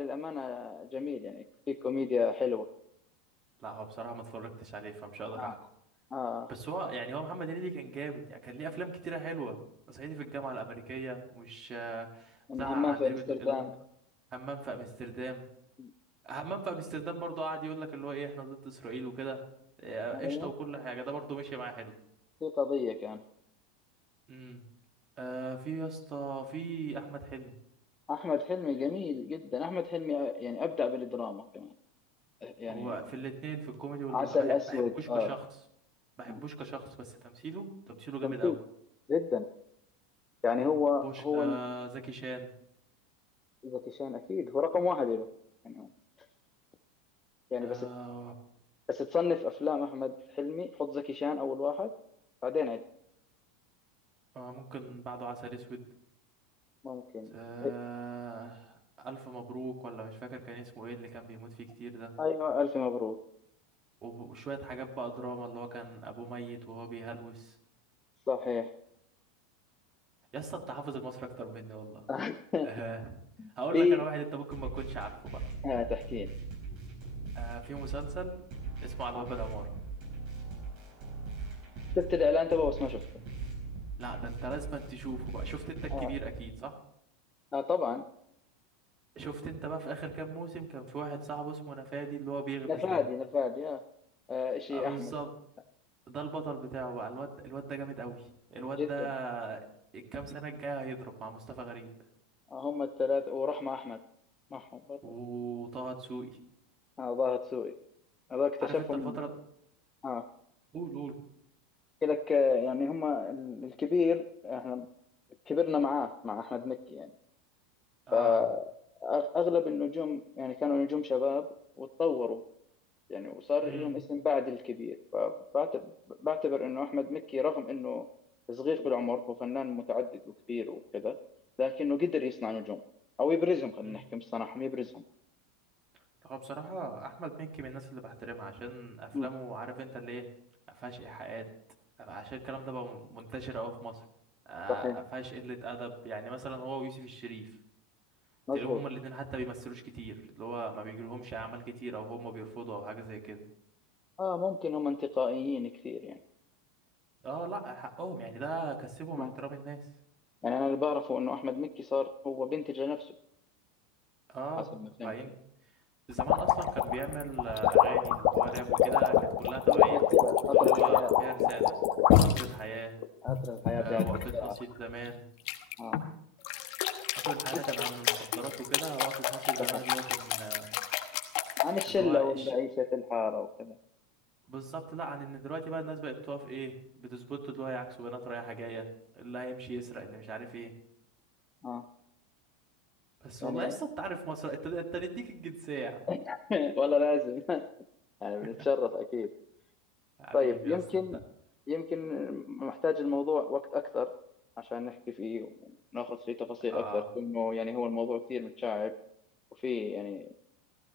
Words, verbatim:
الأمانة جميل يعني في كوميديا حلوة. لا هو بصراحة ما اتفرجتش عليه فمش هقدر احكم. اه بس هو يعني هو محمد هنيدي كان جامد يعني كان ليه افلام كتيرة حلوة. صعيدي في الجامعة الأمريكية مش آه، من بتاع همام في عندليب الدقي. أمستردام. همام في امستردام. همام في امستردام برضه قعد يقول لك اللي هو ايه احنا ضد اسرائيل وكده. آه، قشطة ايوه وكل حاجة ده برضه مشي معايا حلو. في قضية كان. امم آه في يا اسطى في احمد حلمي. أحمد حلمي جميل جدا. أحمد حلمي يعني أبدع بالدراما كمان هو يعني. في الاتنين في الكوميدي وال... ما عسل بحب أسود بحبوش اه كشخص. بحبوش كشخص بس تمثيله تمثيله جامد قوي. تمثيل جدا يعني. هو بوش هو ال- آه زكي شان. زكي شان أكيد هو رقم واحد له يعني. يعني بس آه بس تصنف أفلام أحمد حلمي حط زكي شان أول واحد بعدين عد. آه ممكن بعده عسل اسود. ممكن. آه الف مبروك ولا مش فاكر كان اسمه ايه اللي كان بيموت فيه كتير ده. أيوة ألف مبروك. وشوية حاجات بقى دراما اللي هو كان ابوه ميت وهو بيهلوس. صحيح. يا اسطى انت حافظ المصري اكتر مني والله. آه هقول لك انا في واحد انت ممكن ما تكونش عارفه بقى. آه تحكي لي. آه في مسلسل اسمه على باب العمارة. شفت الإعلان تبعه بس ما شفته. لا ده انت لازم تشوفه بقى. شفت انت آه. الكبير اكيد صح. آه طبعا. شفت انت بقى في اخر كام موسم كان في واحد صاحبه اسمه نفادي اللي هو بيغبش ده. نفادي نفادي آه, آه اه إشي أحمد. بالظبط. ده البطل بتاعه بقى الواد الواد ده جامد قوي. الواد ده جدا. الكام سنة الجاية هيضرب مع مصطفى غريب آه هم الثلاثة ورحمة أحمد معهم برضه. وطه دسوقي. آه ظاهر سوقي. هذا عارف انت اكتشفهم. الفترة. آه قول قول. أحكي لك آه، يعني هم ال- الكبير احنا كبرنا معاه مع أحمد مكي يعني. اه فأغلب النجوم يعني كانوا نجوم شباب وتطوروا يعني وصار لهم امم اسم بعد الكبير. فبعتبر إنه أحمد مكي رغم إنه صغير بالعمر هو فنان متعدد وكبير وكذا لكنه قدر يصنع نجوم أو يبرزهم. خلينا نحكي مش صنعهم يبرزهم. هو بصراحة أحمد مكي من الناس اللي بحترمها عشان مم. أفلامه عارف أنت اللي إيه مفيهاش إيحاءات. عشان الكلام ده بقى منتشر أوي في مصر. آه، صحيح. مفيهاش قلة أدب يعني مثلا هو ويوسف الشريف تلاقيهم هما مظبوط. الاتنين حتى بيمثلوش كتير اللي هو ما بيجيلهمش أعمال كتير أو هما بيرفضوا أو حاجة زي كده. آه ممكن هم انتقائيين كثير يعني. اه لا حقهم يعني ده كسبهم مم. احترام الناس. يعني أنا اللي بعرفه إنه أحمد مكي صار هو بينتج لنفسه حسب اه ما فهمت. بعدين زمان اصلا كان بيعمل آه، اغاني اللي هو راب وكده كانت كلها تبعية قطر اللي هو الحياة. فيها رسالة. قطر الحياة. قطر الحياة آه بتاعت وقفة الساعة. ناصية زمان. آه قطر الحياة ده كان عن المخدرات وكده. وقفة ناصية زمان اللي هو كان آه، عن اللي هو الشلة إيش والعيشة في الحارة وكذا. بالظبط. لا عن ان دلوقتي بقى الناس بقت تقف ايه بتظبط اللي هو يعكسوا بنات رايحة جاية اللي هيمشي يسرق اللي مش عارف ايه. آه بس والله يعني لسه انت عارف مصر انت انت نديك الجنسية يا عم. ولا لازم. يعني بنتشرف أكيد. طيب حبيبي يا اسطى يمكن انت. يمكن محتاج الموضوع وقت أكثر عشان نحكي فيه وناخذ فيه تفاصيل أكثر اه لأنه يعني هو الموضوع كثير متشعب وفي يعني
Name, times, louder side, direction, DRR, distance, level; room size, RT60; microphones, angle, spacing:
voice 1, 0.0-2.7 5.3-5.5 6.1-6.5 12.5-13.7 15.8-15.9 20.1-20.5 22.4-23.2 28.1-31.7 32.4-32.9 34.1-35.3 36.3-36.4 38.2-38.6 39.1-39.5 40.4-41.7 43.6-45.3 45.6-45.9 47.5-47.9 48.9-51.9 52.4-52.8 56.8-57.3 57.6-57.7 62.2-63.2 68.3-68.7 72.1-72.7 73.4-74.0 75.6-76.3 79.1-79.2 82.0-83.1 85.9-86.1 87.5-88.0 92.7-93.8 94.3-95.1 98.8-99.1 102.5-104.0 104.5-105.1 107.0-107.7 108.3-109.2 110.0-110.3 112.0-114.9 115.5-117.1 118.1-118.7 119.0-121.5 121.8-122.4 123.1-125.9 126.2-128.1 128.5-130.1 130.5-131.2 131.6-132.8 133.2-135.0 139.1-139.3 144.7-145.0 148.5-148.8 154.2-156.2 159.2-159.3 160.4-163.1 164.6-165.1 169.7-171.2 173.2-174.1 174.3-174.5 175.8-176.0 179.6-179.8 181.6-183.8 191.6-191.8 193.4-193.7 196.1-197.7 198.2-199.3 200.3-201.2 201.7-204.1 204.6-208.9 209.6-210.3, left 5 dB, 15° left, 7 dB, 0.5 m, -32 dB
voice 2, 3.6-5.6 6.5-9.6 9.9-13.6 14.3-15.5 16.2-19.4 19.8-21.9 24.3-24.6 25.2-27.6 32.7-35.4 36.2-38.5 40.5-40.7 41.0-42.5 47.6-48.3 54.3-55.9 57.3-58.7 59.0-62.1 64.0-67.6 70.3-72.0 72.6-73.2 73.6-75.4 77.3-78.4 78.8-79.7 84.0-86.7 89.2-93.0 94.7-95.3 96.1-99.7 99.9-101.9 105.0-106.4 108.6-109.3 110.7-111.1 118.1-118.4 123.6-123.9 133.8-133.9 136.2-140.3 140.7-141.5 142.0-144.0 144.5-147.6 148.5-153.5 157.2-159.9 164.3-164.7 165.0-165.3 166.1-170.0 170.5-171.8 172.2-173.0 173.7-175.3 177.1-180.7 181.9-182.5 184.5-188.9 189.1-190.7 193.2-196.1 198.4-198.5 200.2-201.0 206.7-207.1, right 3 dB, 20° right, 4 dB, 2.0 m, -39 dB
sound 1, 74.5-86.5, right 4 dB, 40° right, 4.4 m, -40 dB
Water Bubbles and Splashes, 166.2-172.4 173.0-174.3 175.5-176.0 176.4-181.9, left 13 dB, 50° left, 1.3 m, -26 dB
15.5 x 14.5 x 3.2 m, 0.72 s
supercardioid pair, 160°, 2 cm